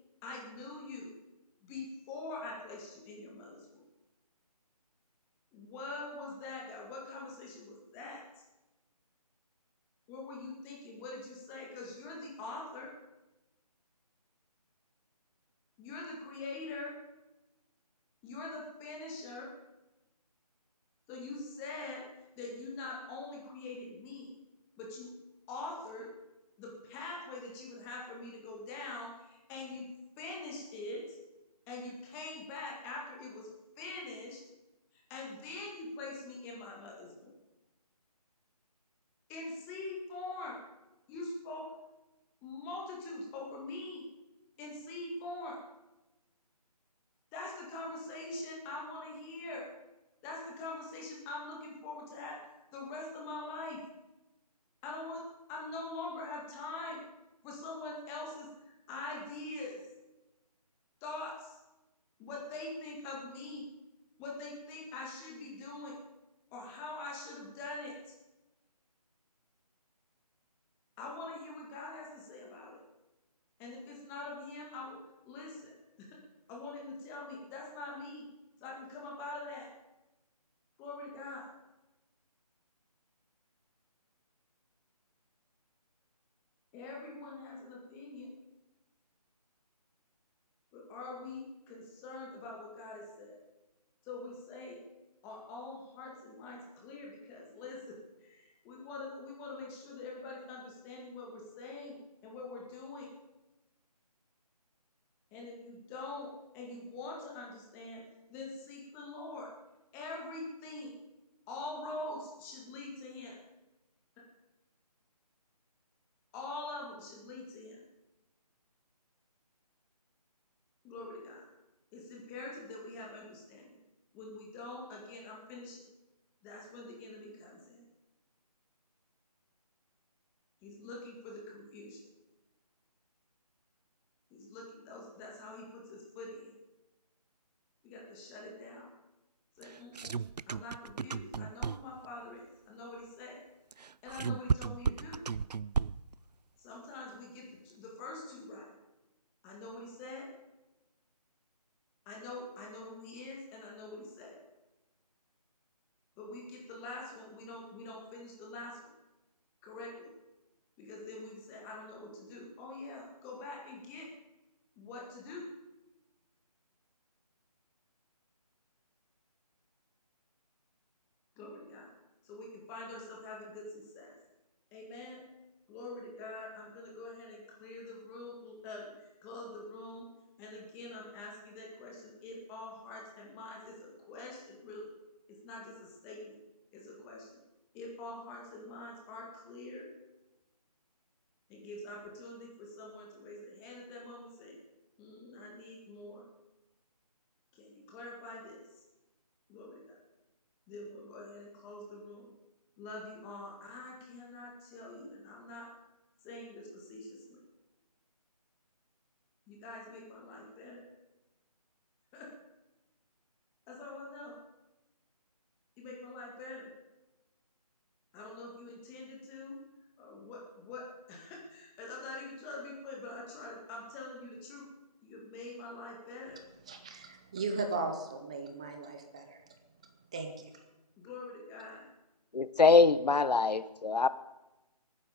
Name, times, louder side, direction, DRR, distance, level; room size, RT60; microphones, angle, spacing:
voice 1, 0.2-1.1 1.6-3.8 5.5-8.2 10.1-12.9 15.8-16.9 18.2-19.5 21.1-22.0 22.4-24.3 24.8-25.1 25.5-26.1 26.6-29.9 30.2-31.2 31.7-33.5 33.8-34.4 35.1-37.4 39.3-40.6 41.1-41.6 42.4-44.0 44.6-45.6 47.3-49.7 50.2-52.4 52.7-53.8 54.8-57.0 57.4-59.8 61.0-61.6 62.2-63.6 64.2-66.0 66.5-67.9 71.0-72.8 73.6-75.7 76.5-78.2 78.6-79.7 80.8-81.5 86.7-88.3 90.7-93.4 94.0-94.8 95.2-97.9 98.2-103.1 105.3-106.3 106.5-108.0 108.3-109.5 109.9-111.0 111.5-113.4 116.3-117.8 120.8-121.4 121.9-123.8 124.1-125.9 126.4-127.8 130.6-132.1 134.3-136.5 137.8-138.9 139.6-143.4 144.0-145.2 146.6-148.7 149.4-150.3 152.1-154.4 156.2-158.9 159.6-160.1 160.8-164.1 164.8-165.5 171.4-171.9 172.2-174.1 174.7-175.2 175.7-180.1 180.4-184.9 185.4-186.4 186.7-187.4 187.7-189.9 191.5-194.6 195.0-196.2 197.6-198.6 199.5-200.0 200.7-202.3 202.8-205.7 206.2-207.4 209.5-210.8 212.1-212.3 213.7-214.3 215.8-216.7 218.1-219.5 220.0-220.8 221.1-224.6 225.0-226.4 231.0-231.8, left 2 dB, 10° left, -1 dB, 1.9 m, -44 dB
Beat toungy, 139.6-142.1 143.7-146.2, right 6 dB, 80° right, 0.5 m, -34 dB
voice 2, 226.6-229.4 230.1-230.6, right 3 dB, 10° right, 6 dB, 0.5 m, -37 dB
voice 3, 232.3-234.1, left 4 dB, 85° left, 16 dB, 0.9 m, -24 dB
22.5 x 9.5 x 5.1 m, 1.0 s
figure-of-eight pair, 165°, 21 cm